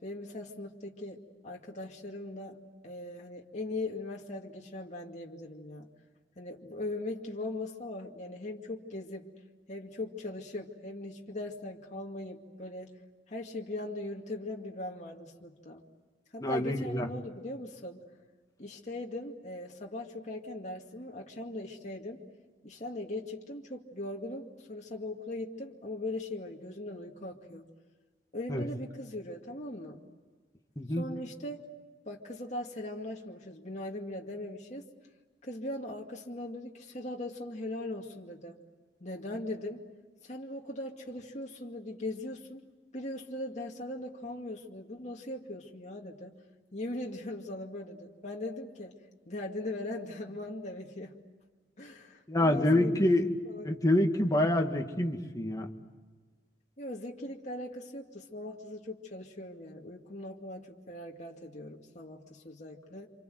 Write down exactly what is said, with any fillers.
Benim mesela sınıftaki arkadaşlarımla e, hani en iyi üniversite hayatı geçiren ben diyebilirim ya. Hani bu övünmek gibi olmasın ama yani hem çok gezip hem çok çalışıp hem de hiçbir dersten kalmayıp böyle her şeyi bir anda yürütebilen bir ben vardı sınıfta. Hatta Ha, ne geçen gün ne güzel. oldu biliyor musun? İşteydim. E, sabah çok erken dersim var. Akşam da işteydim. İşten de geç çıktım. Çok yorgunum. Sonra sabah okula gittim. Ama böyle şey var. Gözümden uyku akıyor. Önümde de Evet. bir kız yürüyor, tamam mı? Hı hı. Sonra işte bak, kızla daha selamlaşmamışız. Günaydın bile dememişiz. Kız bir anda arkasından dedi ki Seda da sana helal olsun dedi. Neden dedim. Sen de o kadar çalışıyorsun dedi. Geziyorsun. Bir de üstüne de derslerden de kalmıyorsun dedi. Bunu nasıl yapıyorsun ya dedi. Yemin ediyorum sana böyle dedi. Ben dedim ki derdini veren dermanı da veriyor. Ya Ondan sonra demek ki e, demek ki bayağı zekiymişsin ya. yok, zekilikle alakası yoktu. Sınav haftası çok çalışıyorum yani. Uykumdan falan çok feragat ediyorum sınav haftası özellikle.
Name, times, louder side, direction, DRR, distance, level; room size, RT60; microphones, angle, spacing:
voice 1, 0.0-2.6 2.8-5.9 6.4-9.3 9.7-12.9 13.3-15.8 16.3-18.0 18.6-22.2 22.6-27.7 28.3-30.0 31.0-31.6 32.1-34.9 35.4-38.6 39.0-39.8 40.2-42.6 42.9-46.3 46.7-48.9 49.3-51.2 51.8-53.1 53.4-53.7 56.8-63.1, left 1 dB, 40° left, -1 dB, 2.3 m, -40 dB
voice 2, 16.4-17.1 28.5-28.7 30.8-31.0 52.3-53.2 53.6-55.7, left 1 dB, 20° left, 3 dB, 2.1 m, -26 dB
28.5 x 27.0 x 7.9 m, 1.3 s
head